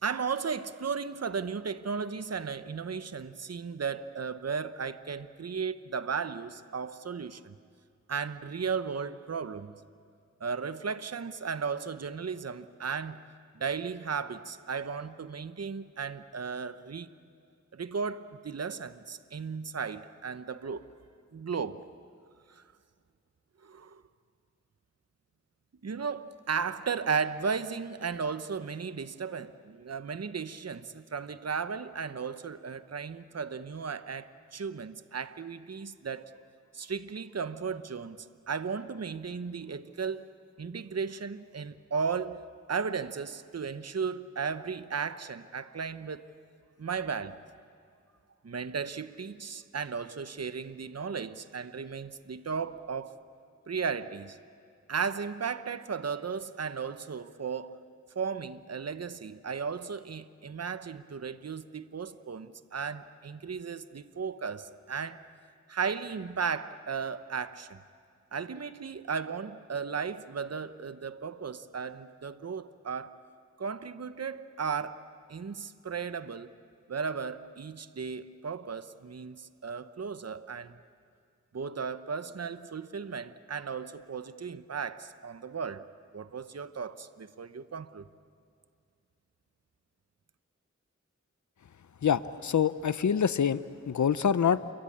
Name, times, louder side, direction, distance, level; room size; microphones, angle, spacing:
voice 1, 0.0-7.5 8.1-9.8 10.4-13.2 13.5-17.1 17.7-20.9 21.3-21.8 22.5-22.6 23.6-24.0 25.8-36.3 36.7-38.2 38.5-40.3 40.6-42.4 42.7-46.3 46.8-47.4 48.4-53.2 53.7-54.4 54.9-57.8 58.1-65.2 65.7-67.8 68.3-73.2 73.6-75.0 75.3-76.6 76.9-80.8 81.5-85.9 86.1-88.0, right 5 dB, 60° right, 0.9 m, -35 dB
voice 2, 92.0-93.6 93.9-94.6, left 7 dB, 80° left, 0.7 m, -25 dB
28.5 x 23.0 x 8.7 m
cardioid pair, 45°, 29 cm